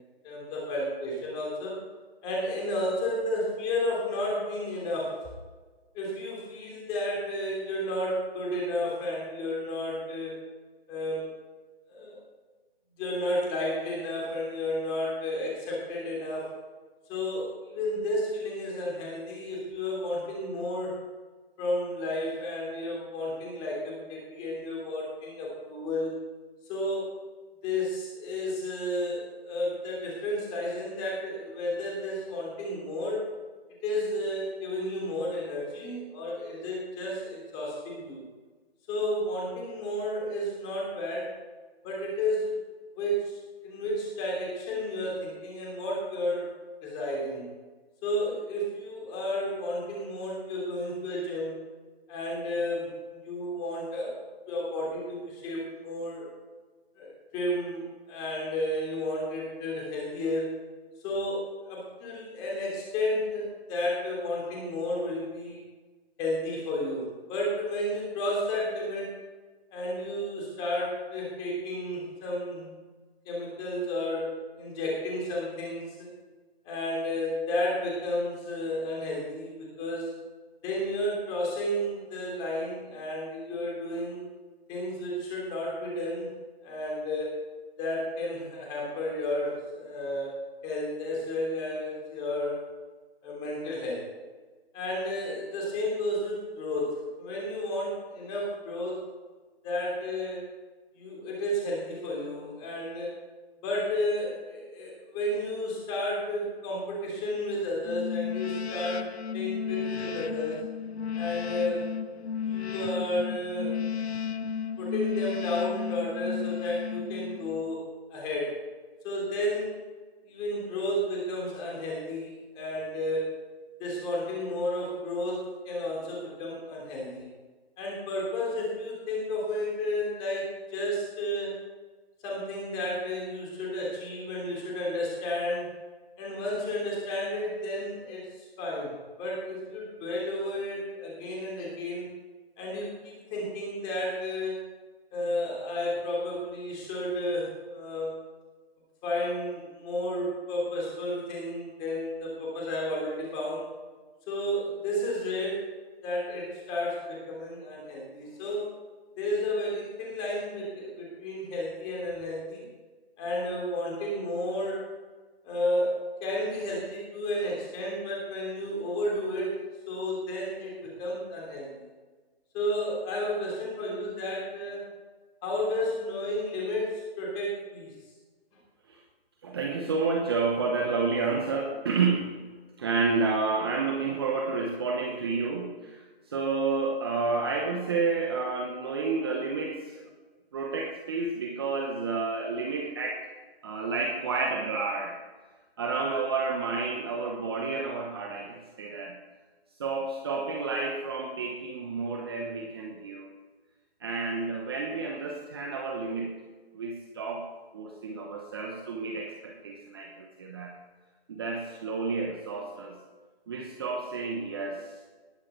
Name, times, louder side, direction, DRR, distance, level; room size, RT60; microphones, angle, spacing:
voice 1, 0.2-1.8 2.2-5.3 5.9-10.4 10.9-11.3 11.9-12.2 12.9-16.6 17.1-20.9 21.6-26.1 26.7-27.2 27.6-33.3 33.8-38.2 38.9-41.3 41.8-42.6 42.9-46.5 46.8-47.5 48.0-51.6 52.1-54.1 54.5-56.3 57.0-57.1 57.3-60.5 61.0-65.6 66.2-69.2 69.7-72.8 73.2-74.3 74.6-76.1 76.6-80.2 80.6-84.2 84.7-86.3 86.6-87.4 87.8-90.3 90.6-92.7 93.2-94.0 94.7-99.0 99.6-100.5 100.9-103.1 103.6-109.1 109.3-110.7 111.1-111.9 112.4-113.8 114.8-118.6 119.0-119.8 120.2-123.4 123.8-127.3 127.8-131.6 132.2-135.7 136.2-142.1 142.6-144.6 145.1-148.2 149.0-153.7 154.3-155.7 156.0-158.7 159.2-162.7 163.2-164.9 165.4-171.9 172.5-174.8 175.4-177.9, left 1 dB, 15° left, -3 dB, 3.2 m, -32 dB
sound 1, 107.8-117.8, left 7 dB, 85° left, 0.8 m, -33 dB
voice 2, 179.4-182.3 182.8-190.0 190.5-193.3 193.6-195.2 195.8-199.2 199.8-203.3 204.0-206.3 206.7-207.5 207.7-210.7 211.3-213.0 213.5-215.0, right 4 dB, 25° right, 2 dB, 1.0 m, -30 dB
19.5 x 7.4 x 4.5 m, 1.3 s
figure-of-eight pair, 155°, 31 cm